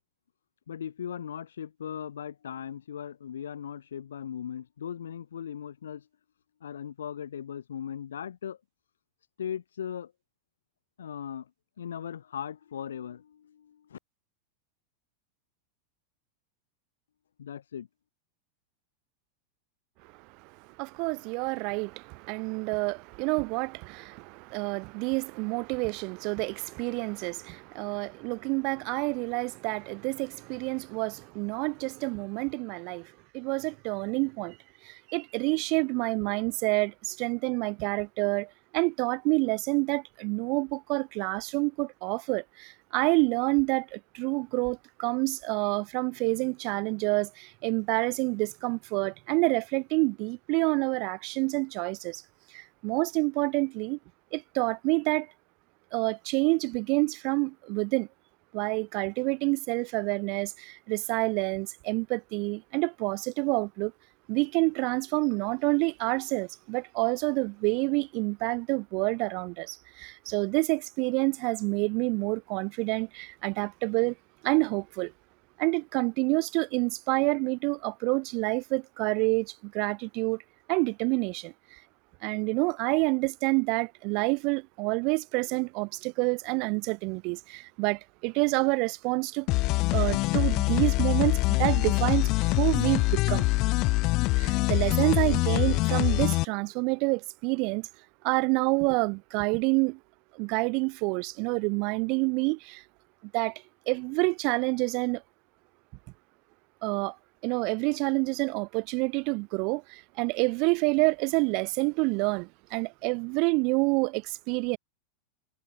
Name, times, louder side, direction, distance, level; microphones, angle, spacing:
voice 1, 0.7-6.0 6.6-8.6 9.4-10.1 11.0-11.4 11.8-14.0 17.4-17.9, left 9 dB, 65° left, 5.1 m, -38 dB
voice 2, 20.8-34.6 34.8-52.2 52.5-54.0 54.3-55.3 55.9-58.1 58.5-63.9 64.3-74.2 74.4-75.1 75.6-80.4 80.7-81.8 82.2-89.5 89.9-92.3 92.6-93.4 94.4-97.9 98.2-100.0 100.3-102.8 103.3-105.2 106.8-107.2 107.4-114.8, right 31 dB, 45° right, 1.1 m, -28 dB
sound 1, 89.5-96.4, left 22 dB, 40° left, 0.4 m, -24 dB
figure-of-eight pair, 90°, 0 cm